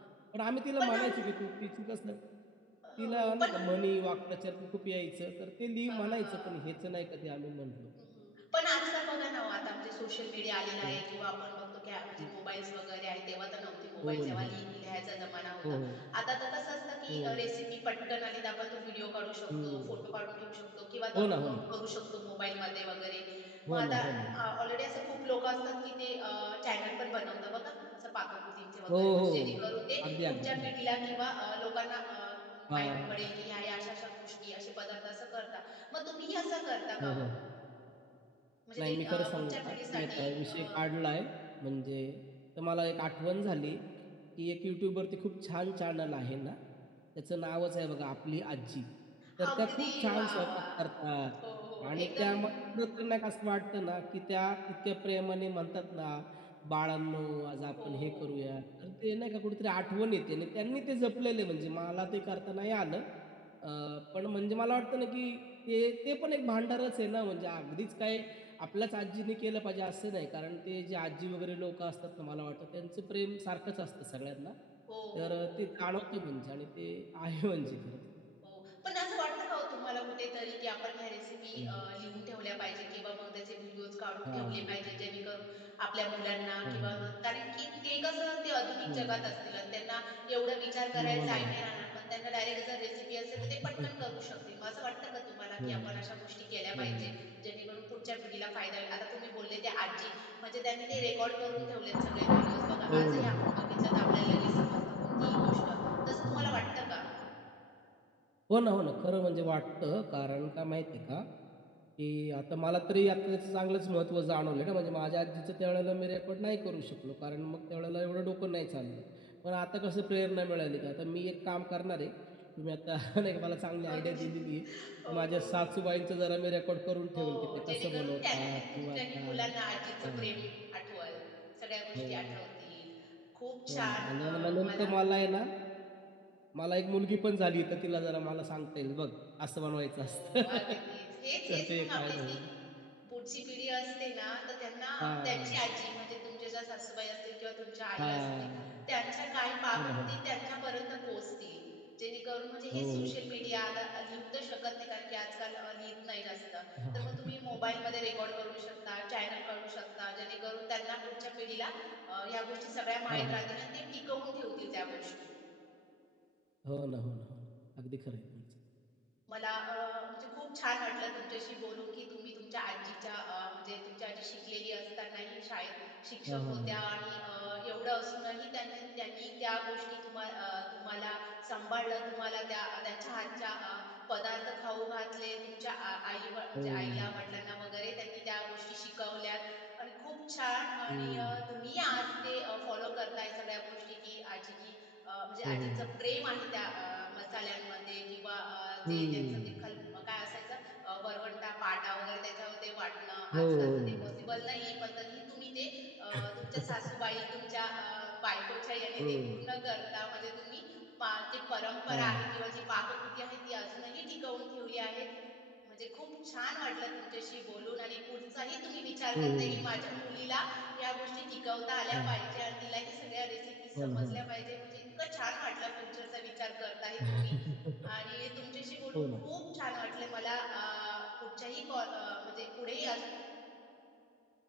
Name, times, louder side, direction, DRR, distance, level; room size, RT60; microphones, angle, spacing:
voice 1, 0.3-2.2 3.0-7.9 10.8-11.0 12.2-12.3 14.0-14.5 15.6-16.0 17.1-17.4 19.5-20.0 21.1-21.6 23.7-24.2 28.9-29.6 30.0-30.4 32.7-33.2 37.0-37.3 38.8-41.3 41.6-42.2 42.6-43.8 44.4-46.6 47.2-48.9 49.4-51.4 51.8-63.1 63.6-65.4 65.7-74.5 75.1-78.0 81.5-81.9 84.2-84.7 86.7-87.0 88.9-89.1 90.9-91.5 93.4-93.5 93.8-93.9 95.6-96.1 96.7-97.2 101.6-101.7 102.9-103.4 106.2-106.6 108.5-111.3 112.0-122.1 122.6-127.4 127.7-129.5 130.0-130.4 131.9-132.4 133.7-135.5 136.5-139.1 139.4-140.6 141.5-142.4 145.0-145.5 148.0-148.8 149.8-150.1 152.7-153.1 156.8-157.1 163.1-163.4 166.6-167.4 167.8-168.4 176.3-176.8 186.5-187.2 190.9-191.3 195.4-195.8 198.9-199.6 203.3-204.1 206.1-206.6 209.0-209.4 211.9-212.2 219.1-219.6 221.9-222.2 223.8-224.2 227.0-227.9 228.9-229.2, right 2 dB, 25° right, 6 dB, 0.7 m, -36 dB
voice 2, 2.8-3.6 5.9-6.6 8.0-27.7 28.1-37.3 38.7-40.8 49.2-50.8 51.4-52.4 57.8-58.3 74.9-75.7 78.4-107.0 123.9-124.2 124.6-125.6 127.1-131.2 131.6-134.9 140.0-142.4 143.0-151.6 152.0-165.3 169.3-199.2 199.6-203.7 204.2-215.0 215.6-223.4 223.8-227.3 227.8-233.0, equal, 20° left, -2 dB, 6.4 m, -41 dB
sound 1, 101.9-107.3, left 5 dB, 80° left, 0.5 m, -32 dB
29.5 x 22.5 x 8.9 m, 2.8 s
head